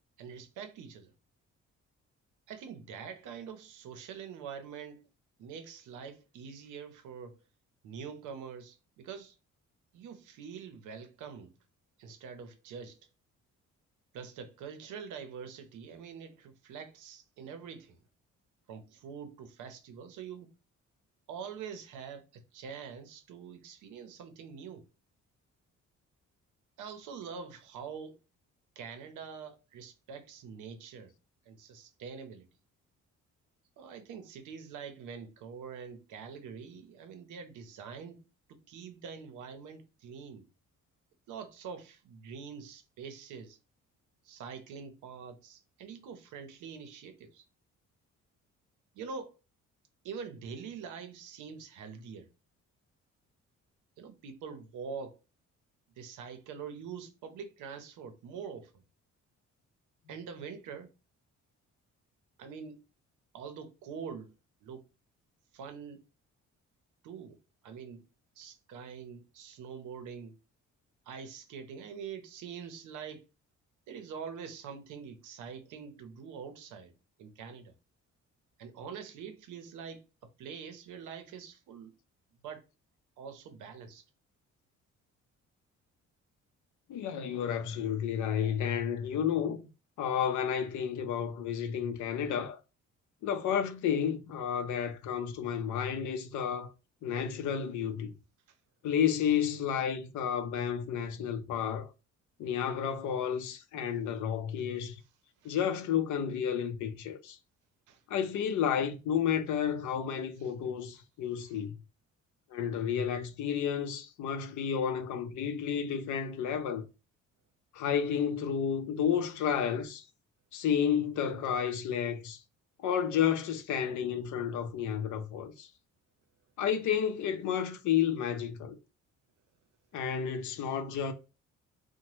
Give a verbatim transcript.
and respect each other. I think that kind of social environment makes life easier for newcomers because you feel welcomed instead of judged. Plus, the cultural diversity, I mean, it reflects in everything from food to festival. So, you always have a chance to experience something new. I also love how Canada respects nature and sustainability. So I think cities like Vancouver and Calgary, I mean, they are designed to keep the environment clean. Lots of green spaces, cycling paths, and eco-friendly initiatives. You know, even daily life seems healthier. You know, people walk, they cycle, or use public transport more often. And the winter, I mean, although cold, look fun too. I mean, skiing, snowboarding, ice skating. I mean, it seems like there is always something exciting to do outside in Canada. And honestly, it feels like a place where life is full but also balanced. Yeah, you are absolutely right. And you know, uh, when I think about visiting Canada, the first thing uh, that comes to my mind is the natural beauty. Places like uh, Banff National Park, Niagara Falls, and the Rockies just look unreal in pictures. I feel like no matter how many photos you see, and the real experience must be on a completely different level. Hiking through those trails, seeing turquoise lakes, or just standing in front of Niagara Falls. I think it must feel magical. And it's not just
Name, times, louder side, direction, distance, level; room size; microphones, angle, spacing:
voice 1, 0.2-1.1 2.5-5.1 5.4-7.4 7.8-9.4 9.9-11.5 12.0-13.0 14.1-18.0 18.7-20.5 21.3-24.8 26.8-28.2 28.8-31.1 31.5-32.5 33.8-38.2 38.5-40.5 41.3-43.6 44.2-47.4 48.9-49.4 50.0-52.3 54.0-55.2 56.0-58.8 60.1-60.9 62.4-62.8 63.3-64.3 64.6-64.8 65.5-66.0 67.0-67.4 67.6-68.1 68.4-70.3 71.1-73.2 73.9-76.9 77.2-77.7 78.6-81.9 82.4-82.6 83.2-84.0 102.7-102.8 105.4-105.6 107.9-108.0 110.4-110.5 111.5-111.6, right 6 dB, 85° right, 0.6 m, -45 dB
voice 2, 86.9-89.7 90.0-92.6 93.2-96.7 97.0-98.1 98.8-101.9 102.4-105.0 105.4-107.4 108.1-111.8 112.5-116.8 117.7-120.0 120.5-122.4 122.8-125.7 126.6-128.8 129.9-131.1, left 8 dB, 75° left, 0.6 m, -31 dB
2.9 x 2.1 x 3.0 m
cardioid pair, 90°, 30 cm